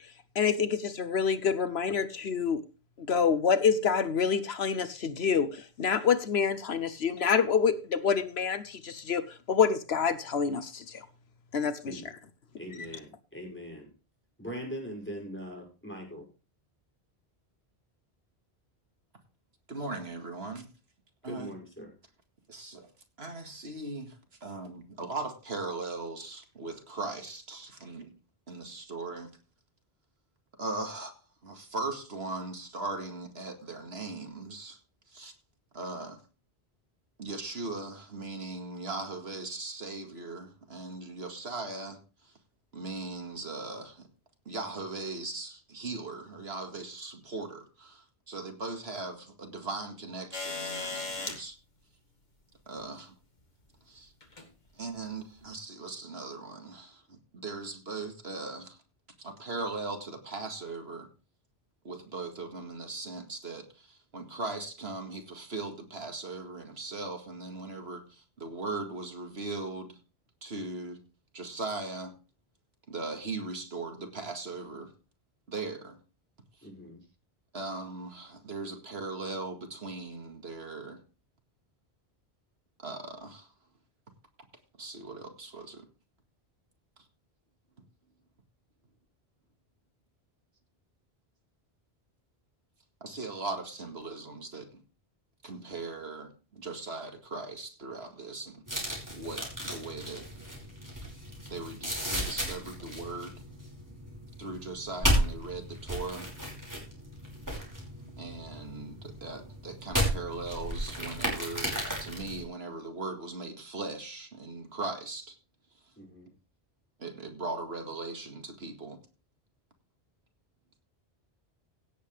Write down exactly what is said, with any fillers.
And I think it's just a really good reminder to go, what is God really telling us to do? Not what's man telling us to do, not what, we, what did man teach us to do, but what is God telling us to do? And that's my share. Amen. Amen. Brandon and then uh, Michael. Good morning, everyone. Good uh, morning, sir. So I see um, a lot of parallels with Christ in, in the story. Uh, the first one starting at their names. Uh, Yeshua meaning Yahweh's Savior, and Josiah means uh, Yahweh's healer or Yahweh's supporter. So they both have a divine connection in their names. Uh, and let's see, what's another one? There's both uh, a parallel to the Passover with both of them in the sense that when Christ come, he fulfilled the Passover in himself. And then whenever the word was revealed to Josiah, the, he restored the Passover there. Mm-hmm. Um, there's a parallel between their, uh, let's see, what else was it? I see a lot of symbolisms that compare Josiah to Christ throughout this, and what the way that they rediscovered the word through Josiah and they read the Torah, and that, that kind of parallels whenever, to me, whenever the word was made flesh in Christ. Mm-hmm. It, it brought a revelation to people.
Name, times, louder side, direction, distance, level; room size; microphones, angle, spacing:
voice 1, 0.3-2.6 3.0-9.2 9.5-11.0 11.5-11.9, left 6 dB, 75° left, 1.2 m, -27 dB
voice 2, 11.8-12.1 12.6-13.9 14.4-16.3 21.3-21.9 76.6-77.0 116.0-116.3, equal, 10° left, 6.0 m, -41 dB
voice 3, 19.7-20.7 21.2-21.5 22.5-22.9 23.2-28.1 28.5-29.3 30.6-31.1 31.4-34.8 35.1-35.3 35.7-36.2 37.2-42.3 42.7-44.1 44.5-51.6 52.7-53.1 53.9-54.1 54.7-58.8 59.2-61.1 61.8-70.0 70.4-71.0 71.3-72.1 72.9-74.9 75.5-76.0 77.5-81.0 82.8-83.5 84.8-85.9 93.0-94.8 95.4-98.7 99.1-100.3 101.5-103.4 104.4-106.3 108.0-111.7 112.0-115.4 117.0-119.0, right 3 dB, 75° right, 2.3 m, -39 dB
sound 1, 50.3-51.4 52.8-52.9 54.2-54.5 55.4-55.5, left 3 dB, 45° left, 2.3 m, -36 dB
sound 2, 98.7-112.4, equal, 15° right, 5.2 m, -34 dB
17.0 x 8.4 x 3.4 m
omnidirectional pair, 1.1 m